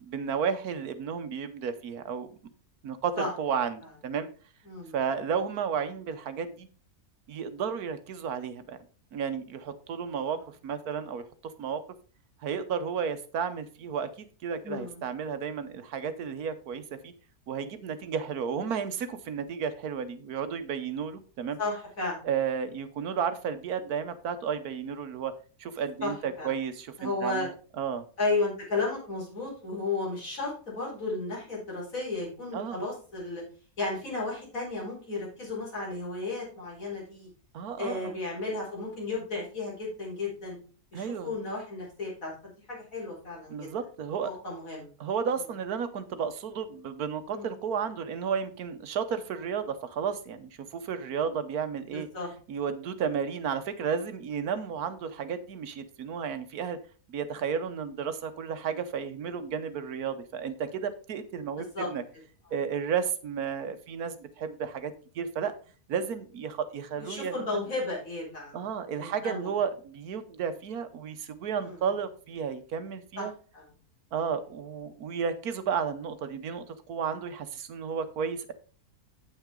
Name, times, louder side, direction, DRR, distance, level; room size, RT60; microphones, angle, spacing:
voice 1, 0.0-2.3 2.8-4.3 4.9-6.7 7.3-8.8 9.1-11.2 11.6-11.8 12.4-17.1 17.5-21.6 22.2-25.3 25.6-27.5 27.8-28.0 32.5-32.8 37.5-38.2 40.9-41.3 43.5-44.3 45.0-52.1 52.5-56.8 57.1-62.0 62.5-65.5 65.9-67.7 68.5-73.3 74.1-78.5, right 7 dB, 80° right, 11 dB, 1.4 m, -33 dB
voice 2, 4.7-5.0 14.6-15.0 21.6-22.2 26.0-26.1 26.4-26.5 27.0-27.5 28.2-33.4 33.8-37.3 37.8-40.6 40.9-43.7 44.2-44.9 47.3-47.5 51.9-52.3 61.6-61.9 67.0-68.5 69.0-69.5 71.6-71.8 73.2-73.3 73.5-73.6, left 3 dB, 60° left, -4 dB, 5.1 m, -33 dB
8.8 x 8.2 x 3.7 m, 0.39 s
omnidirectional pair, 1.6 m